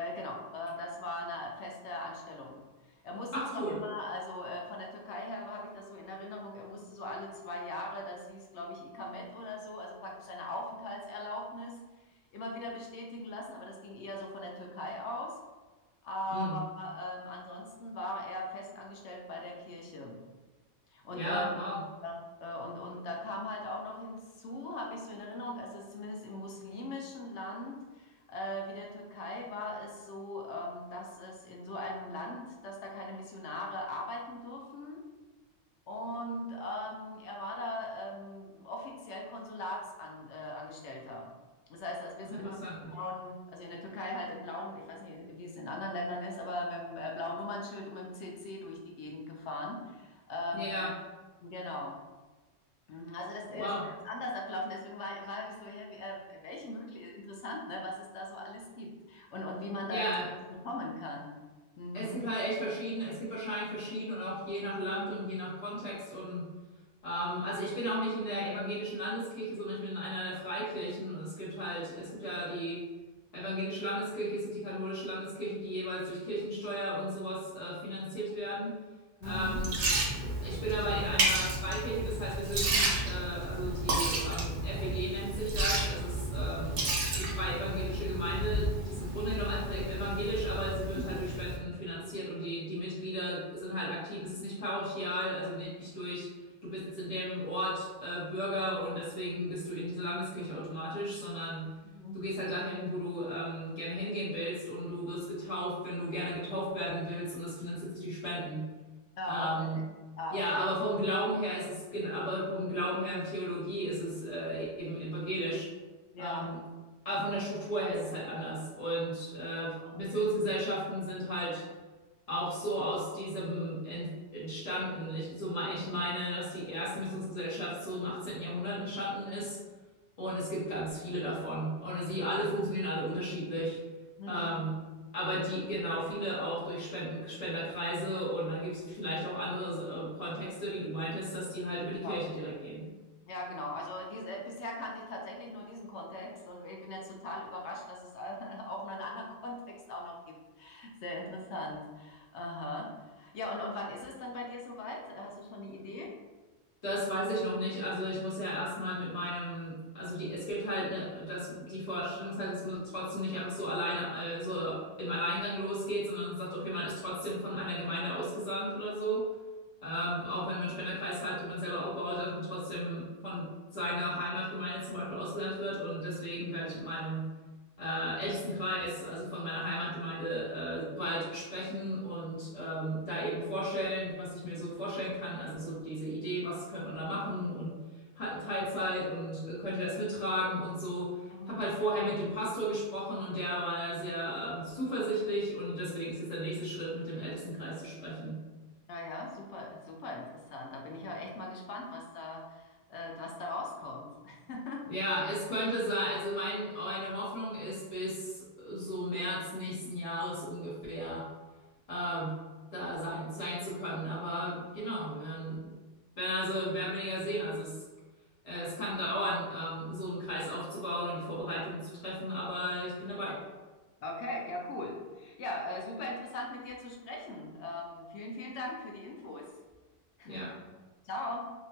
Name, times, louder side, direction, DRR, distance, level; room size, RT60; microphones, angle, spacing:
voice 1, 0.0-2.6 3.0-11.8 12.3-15.4 16.0-20.2 20.9-21.5 22.0-35.0 35.9-41.3 41.7-50.8 51.4-52.0 52.9-60.1 60.5-61.3 61.8-62.2 79.2-79.7 101.8-102.1 109.2-109.8 110.2-110.6 116.1-116.5 119.6-120.0 134.2-134.6 134.9-135.0 142.0-142.2 143.3-156.1 191.3-191.6 198.9-204.9 224.0-229.5 230.2-230.6 231.0-231.5, left 1 dB, 75° left, 0 dB, 0.9 m, -40 dB
voice 2, 3.3-3.7 16.3-16.6 21.1-21.8 42.3-42.9 50.5-50.9 53.5-53.8 59.9-60.3 61.9-66.4 67.0-72.8 73.3-78.7 79.2-79.7 80.2-86.8 87.2-96.3 96.6-101.7 102.1-108.6 109.3-109.8 110.3-115.7 116.2-116.6 117.0-121.6 122.3-129.6 130.2-133.8 134.3-134.7 135.1-142.9 156.8-169.2 169.8-173.5 173.7-177.3 177.8-187.8 188.2-198.4 204.9-211.2 211.9-212.3 212.7-215.7 216.2-217.7 218.4-223.4 230.2-230.5, equal, 35° left, -9 dB, 0.9 m, -35 dB
Liquid, 79.2-91.6, right 2 dB, 80° right, 0.9 m, -32 dB
2.9 x 2.2 x 2.7 m, 1.2 s
omnidirectional pair, 1.2 m